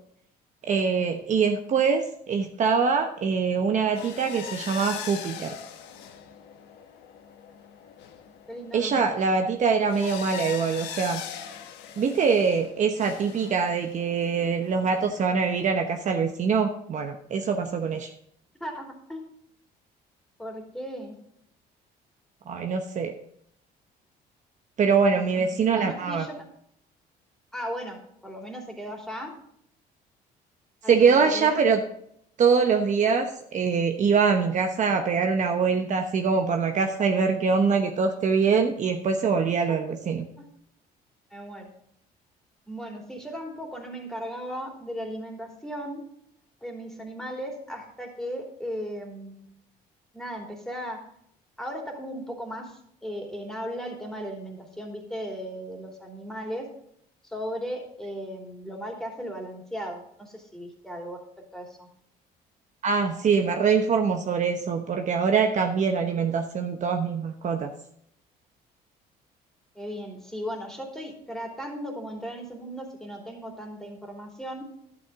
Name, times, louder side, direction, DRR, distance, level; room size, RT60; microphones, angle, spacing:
voice 1, 0.7-5.5 8.7-11.2 12.0-18.1 22.5-23.1 24.8-26.3 30.9-31.8 32.4-40.3 62.8-67.7, right 5 dB, 45° right, 4 dB, 1.1 m, -24 dB
sound 1, 3.9-12.7 13.0-16.0, left 8 dB, 85° left, 1.2 m, -41 dB
voice 2, 8.5-9.0 18.6-19.2 20.4-21.1 25.1-25.5 25.7-26.4 27.5-29.3 30.8-31.6 39.7-39.8 40.4-40.5 41.3-41.7 42.7-46.0 46.6-49.4 50.1-51.0 51.6-56.7 57.2-61.2 61.5-61.9 69.7-74.7, equal, 5° left, 1 dB, 3.1 m, -36 dB
11.0 x 8.7 x 3.7 m, 0.70 s
cardioid pair, 110°, 17 cm